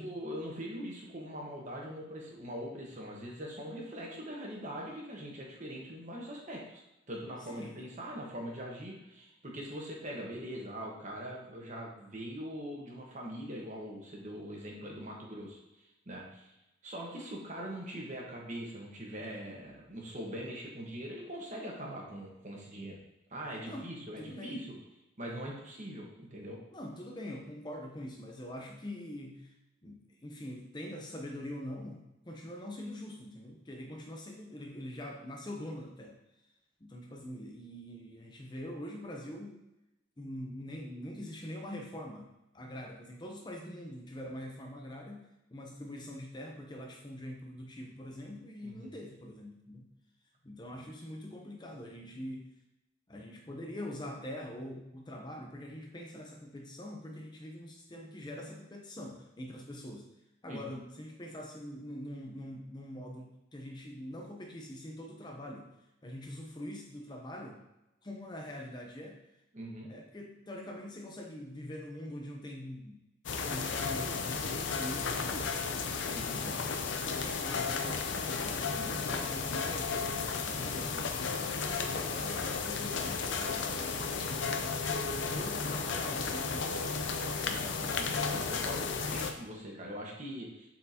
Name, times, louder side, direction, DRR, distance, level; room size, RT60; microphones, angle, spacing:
voice 1, 0.0-6.8 7.1-16.5 16.8-23.0 23.3-24.7 25.2-26.6 48.6-48.9 60.5-60.7 69.5-69.9 76.1-76.3 78.7-79.3 80.5-81.1 87.5-90.7, equal, 40° right, -2 dB, 1.3 m, -42 dB
voice 2, 24.2-24.6 26.7-29.6 29.8-36.2 36.8-39.6 40.2-42.3 42.5-45.2 45.5-49.9 50.4-52.5 53.1-60.1 60.4-65.7 66.0-67.6 68.0-69.2 69.9-73.0 73.4-75.5 76.3-76.6 77.0-80.7 81.4-87.1, left 1 dB, 20° left, 1 dB, 0.6 m, -44 dB
sound 1, 73.3-89.3, left 5 dB, 65° left, 0.5 m, -34 dB
7.5 x 4.5 x 2.8 m, 0.92 s
head